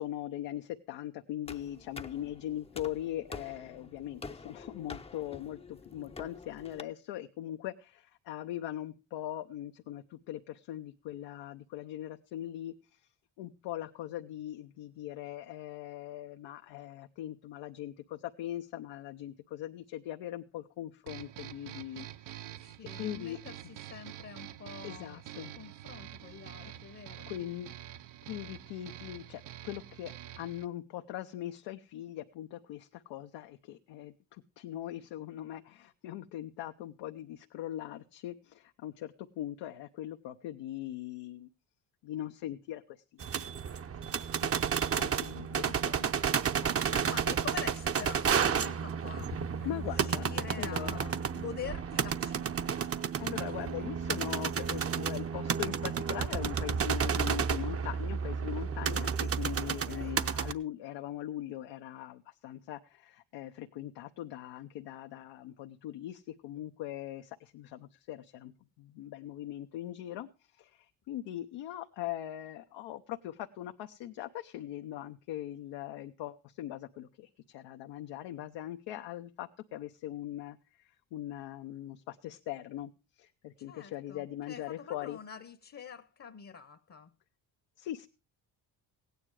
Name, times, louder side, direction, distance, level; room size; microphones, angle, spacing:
voice 1, 0.0-12.7 13.4-22.5 23.0-23.6 24.8-25.5 26.6-26.7 27.3-27.7 28.3-41.5 42.0-43.5 44.1-45.9 46.6-47.1 49.6-51.0 53.2-68.5 68.8-82.9 83.2-85.2 87.8-88.1, left 12 dB, 90° left, 0.9 m, -41 dB
sound 1, 1.5-6.8, left 3 dB, 15° left, 0.6 m, -47 dB
sound 2, 21.1-30.7, right 13 dB, 80° right, 0.8 m, -47 dB
voice 2, 22.6-27.3 45.3-46.1 46.8-53.3 59.7-60.2 83.7-87.1, left 7 dB, 35° left, 0.9 m, -46 dB
sound 3, 43.2-60.5, right 7 dB, 35° right, 0.7 m, -31 dB
16.5 x 9.6 x 4.8 m
cardioid pair, 105°, 41 cm